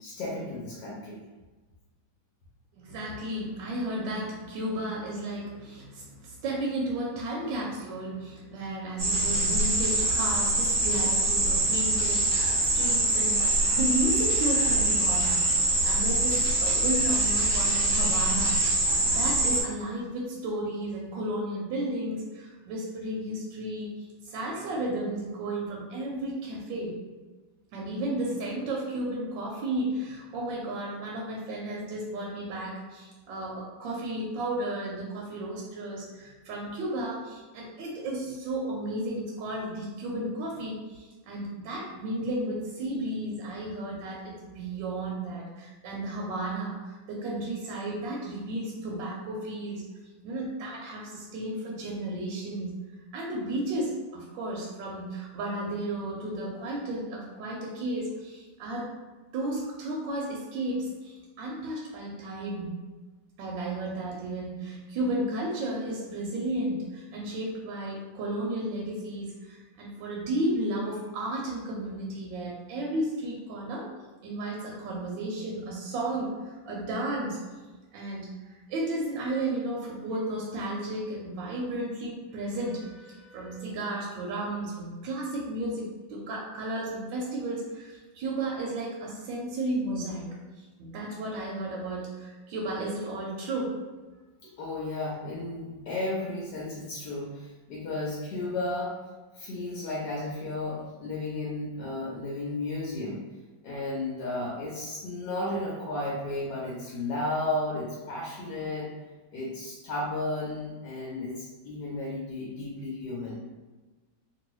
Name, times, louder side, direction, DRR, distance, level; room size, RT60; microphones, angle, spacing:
voice 1, 0.0-1.2 94.6-98.9 99.3-103.2 103.6-108.9 109.3-113.4, left 2 dB, 70° left, -5 dB, 1.1 m, -33 dB
voice 2, 2.7-26.9 27.7-49.8 50.2-52.7 53.1-58.9 59.3-62.7 63.4-73.9 74.2-77.4 77.9-78.3 78.7-90.3 90.8-93.7, right 1 dB, 75° right, -3 dB, 1.3 m, -33 dB
sound 1, 9.0-19.6, right 2 dB, 55° right, 1.0 m, -24 dB
3.0 x 2.5 x 3.0 m, 1.3 s
omnidirectional pair, 2.1 m